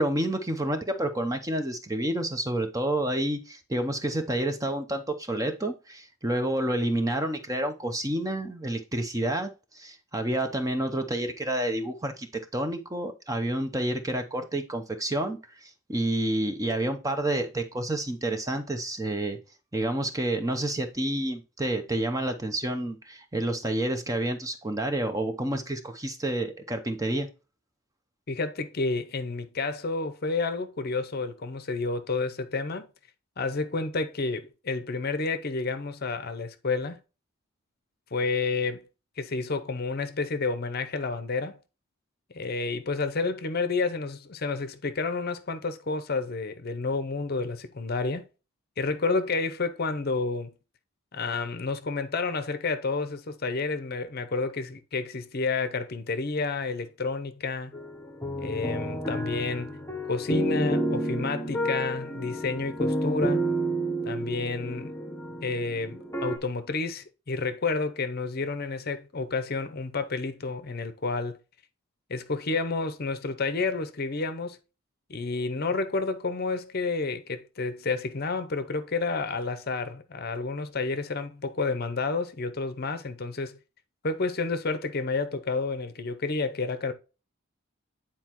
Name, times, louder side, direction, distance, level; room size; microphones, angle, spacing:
voice 1, 0.0-19.4 19.7-27.3, right 1 dB, 15° right, 0.7 m, -29 dB
voice 2, 28.3-32.9 33.4-37.0 38.1-38.8 39.2-41.6 42.3-48.2 48.8-50.5 51.1-57.7 58.4-59.8 60.1-63.5 64.1-64.9 65.4-71.4 72.1-74.6 75.1-83.6 84.0-86.9, left 3 dB, 45° left, 0.7 m, -30 dB
sound 1, 57.7-66.4, right 1 dB, 10° left, 0.9 m, -30 dB
9.5 x 4.3 x 3.0 m
head